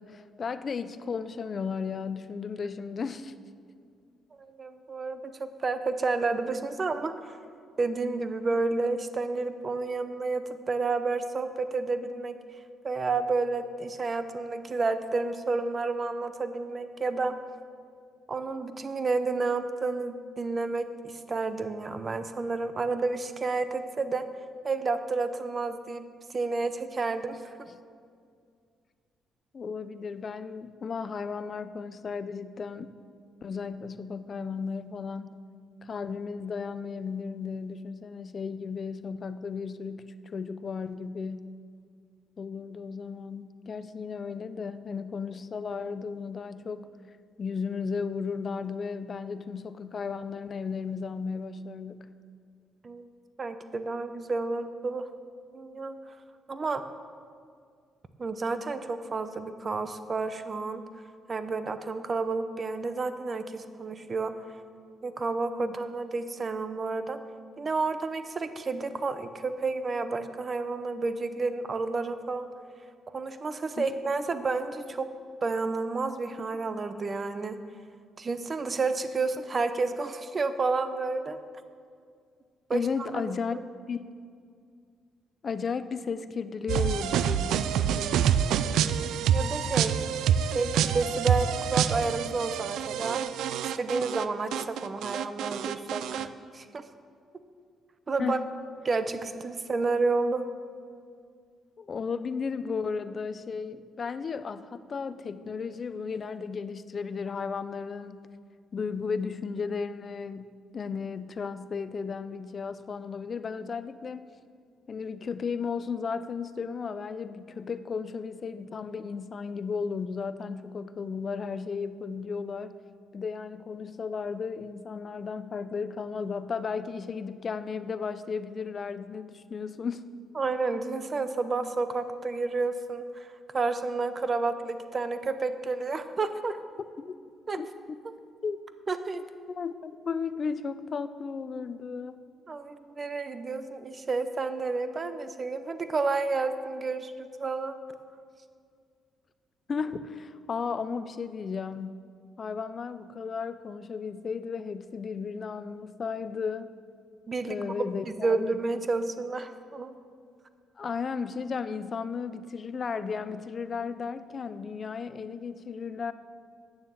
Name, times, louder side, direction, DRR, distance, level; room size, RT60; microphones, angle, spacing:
voice 1, 0.0-3.3 27.7-27.8 29.5-32.9 33.4-35.4 35.8-41.6 42.4-46.9 47.4-52.1 65.6-65.7 73.8-73.9 82.7-83.6 83.9-84.0 85.4-88.3 98.2-98.4 101.8-108.3 108.7-114.3 114.9-122.8 123.1-130.1 137.0-137.2 137.6-138.0 138.4-138.6 139.6-142.2 149.7-152.0 152.4-156.7 157.5-158.7 160.8-166.1, left 5 dB, 45° left, 13 dB, 0.5 m, -34 dB
voice 2, 4.3-7.4 7.8-12.3 12.8-17.4 18.3-24.3 24.6-27.4 52.8-53.0 53.4-55.1 55.5-56.0 56.5-56.8 58.2-60.8 61.3-64.3 65.0-67.2 67.6-72.5 73.1-75.1 75.4-77.6 78.2-81.4 82.7-82.8 88.6-90.0 90.5-93.2 93.8-96.9 98.1-98.4 98.8-100.5 130.4-136.6 137.5-137.6 138.9-139.3 142.5-147.8 157.3-157.6 158.1-159.9, right 3 dB, 35° right, 10 dB, 0.7 m, -30 dB
sound 1, 86.7-94.2 94.5-96.3, right 9 dB, 80° right, 0.4 m, -27 dB
8.8 x 7.1 x 7.6 m, 2.2 s
cardioid pair, 90°, 0 cm